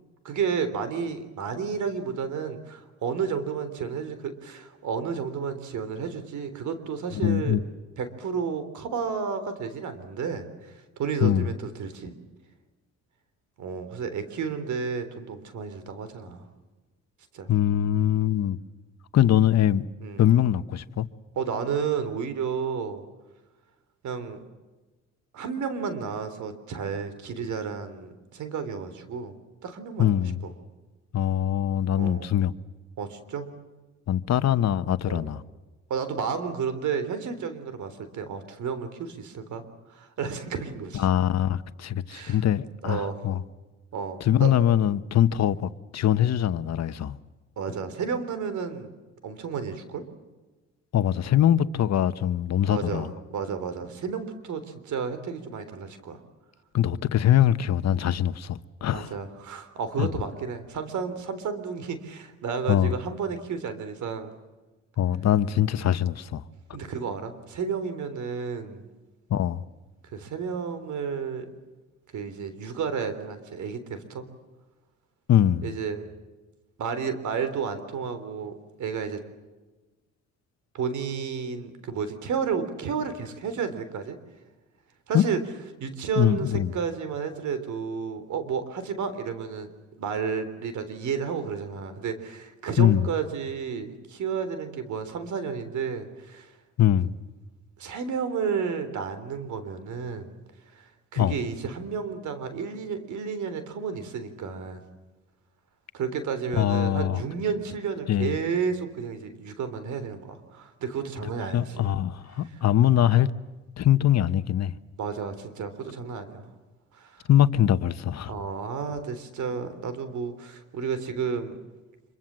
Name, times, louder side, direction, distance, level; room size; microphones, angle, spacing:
voice 1, 0.2-7.6 8.0-12.1 13.6-16.5 17.3-17.5 20.0-20.3 21.4-23.0 24.0-24.4 25.3-29.4 29.6-30.1 30.4-30.5 32.0-32.3 33.0-33.5 35.1-35.3 35.9-39.6 39.9-41.1 42.1-42.4 42.8-43.2 43.9-44.5 47.6-48.9 49.2-50.1 52.7-56.2 58.9-64.3 66.7-68.9 70.1-71.5 72.1-74.3 75.6-76.1 76.8-79.2 80.7-84.2 85.1-85.4 85.8-89.7 90.0-96.5 97.8-100.4 100.7-104.8 105.9-111.9 112.3-112.4 112.9-113.2 115.0-116.5 116.9-117.2 118.3-121.6, right 6 dB, 75° right, 3.7 m, -32 dB
voice 2, 7.1-7.6 11.2-11.5 17.5-18.6 19.1-19.9 20.2-21.1 30.0-30.4 31.1-32.5 34.1-35.4 40.9-43.4 44.2-47.1 50.9-53.1 56.7-59.1 60.0-60.1 62.7-62.9 65.0-66.4 69.3-69.6 75.3-75.7 85.1-85.2 86.2-86.7 92.8-93.1 96.8-97.1 101.2-101.4 106.5-107.2 108.1-108.3 111.5-113.3 113.8-114.7 117.3-118.3, left 11 dB, 60° left, 1.1 m, -22 dB
26.5 x 24.0 x 7.6 m
cardioid pair, 90°, 30 cm